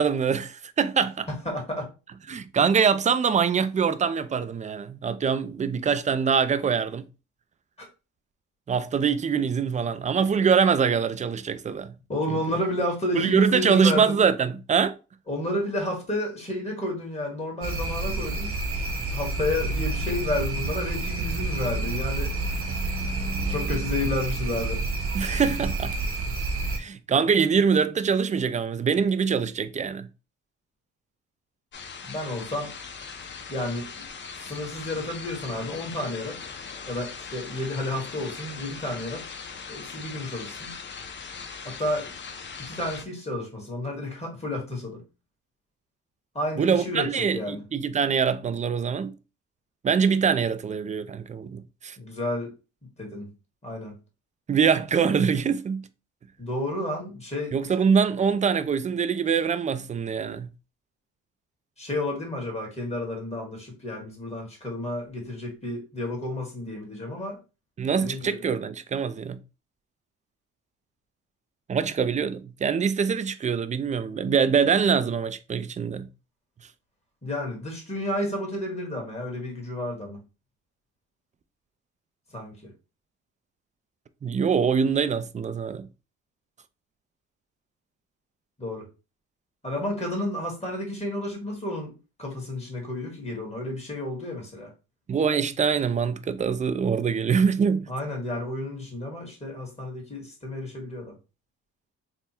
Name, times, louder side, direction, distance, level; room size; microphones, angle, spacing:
voice 1, 0.0-1.3 2.3-7.0 8.7-11.9 12.3-12.4 13.1-14.9 25.1-25.9 26.8-30.1 46.6-49.2 49.8-52.0 54.5-55.9 57.5-60.5 67.8-69.4 71.7-76.1 84.2-85.9 95.1-97.9, right 6 dB, 25° right, 0.4 m, -24 dB
voice 2, 1.4-1.9 12.1-14.1 15.3-18.5 19.1-22.3 23.5-24.8 32.0-32.7 33.5-34.0 34.4-36.4 36.9-39.2 39.7-40.7 41.6-42.1 42.6-45.0 46.3-47.6 52.0-52.5 53.0-53.3 53.6-53.9 56.4-57.5 61.8-67.4 68.0-68.4 77.2-80.2 82.3-82.7 88.6-88.8 89.6-91.9 92.2-94.7 97.9-101.1, left 1 dB, 20° left, 1.7 m, -31 dB
sound 1, 17.6-26.8, right 2 dB, 50° right, 0.8 m, -29 dB
sound 2, 31.7-43.0, left 5 dB, 40° left, 0.6 m, -40 dB
3.4 x 2.1 x 4.3 m
cardioid pair, 90°, 30 cm